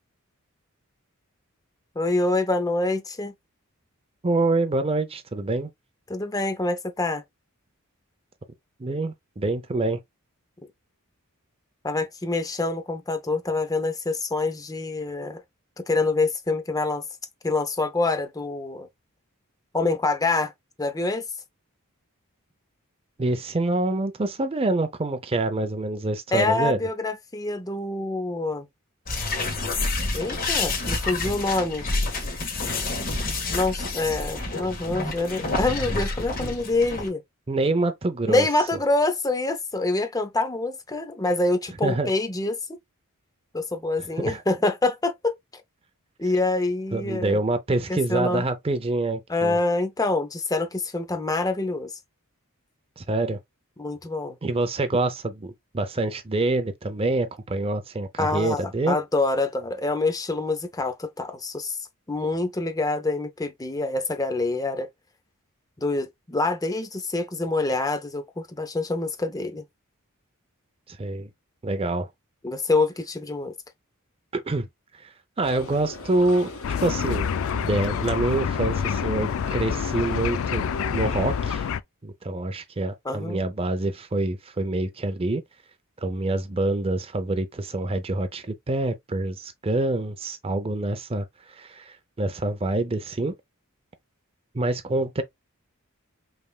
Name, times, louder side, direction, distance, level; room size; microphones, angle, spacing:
voice 1, 2.0-3.3 6.1-7.2 11.8-15.4 15.8-17.0 17.4-18.9 19.7-20.5 20.8-21.2 26.3-28.7 30.1-31.9 33.5-37.2 38.2-42.8 43.5-45.3 46.2-47.4 47.9-48.4 49.3-52.0 53.8-54.4 58.2-61.8 62.1-64.9 65.8-69.6 72.4-73.5 83.0-83.4, left 2 dB, 15° left, 0.7 m, -26 dB
voice 2, 4.2-5.7 8.8-10.0 23.2-26.8 37.5-38.5 41.8-42.1 44.0-44.4 46.9-49.6 53.0-53.4 54.4-59.0 70.9-71.3 71.6-72.1 74.3-74.7 74.9-76.5 76.8-81.7 82.0-85.4 86.0-93.3 94.5-95.2, right 2 dB, 25° right, 0.5 m, -26 dB
sound 1, 29.1-37.1, left 3 dB, 40° left, 1.4 m, -28 dB
sound 2, 75.4-81.5, left 2 dB, 90° left, 1.9 m, -38 dB
sound 3, 76.6-81.8, left 7 dB, 65° left, 0.3 m, -27 dB
5.1 x 3.4 x 2.3 m
head